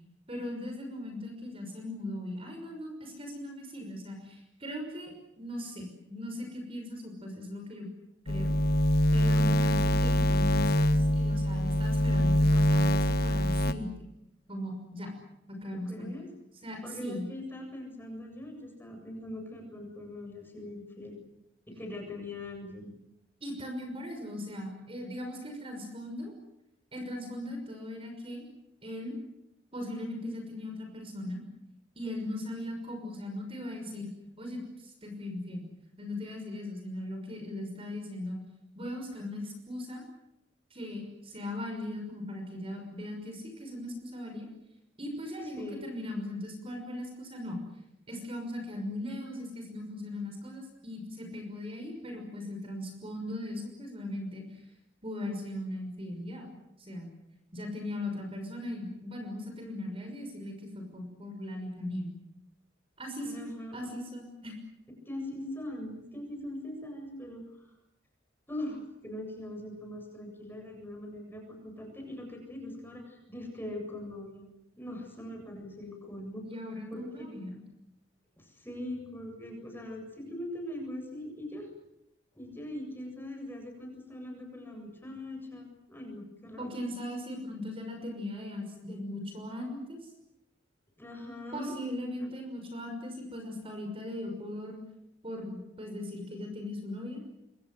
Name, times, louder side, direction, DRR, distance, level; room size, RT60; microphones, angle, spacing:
voice 1, 0.3-7.9 8.2-8.5 9.1-13.9 14.5-15.1 15.5-16.1 16.6-17.3 23.4-26.3 26.9-28.4 28.8-29.2 29.7-31.4 32.0-34.1 34.4-35.7 36.0-38.4 38.7-40.0 40.7-44.5 45.0-47.6 48.1-54.4 55.0-56.5 56.8-57.1 57.5-62.1 63.0-64.6 76.4-77.6 86.6-90.0 91.5-94.8 95.2-97.2, left 1 dB, 30° right, 4 dB, 6.1 m, -38 dB
sound 1, 8.3-13.7, equal, 55° left, 1.4 m, -24 dB
voice 2, 15.9-16.2 16.8-21.2 21.7-22.9 45.4-45.9 63.2-63.9 65.1-67.7 68.5-74.4 74.8-76.5 76.9-77.2 78.4-81.7 82.3-86.7 91.0-91.7 92.2-92.3, left 1 dB, 10° left, 3 dB, 7.6 m, -41 dB
27.5 x 24.0 x 7.8 m, 0.87 s
head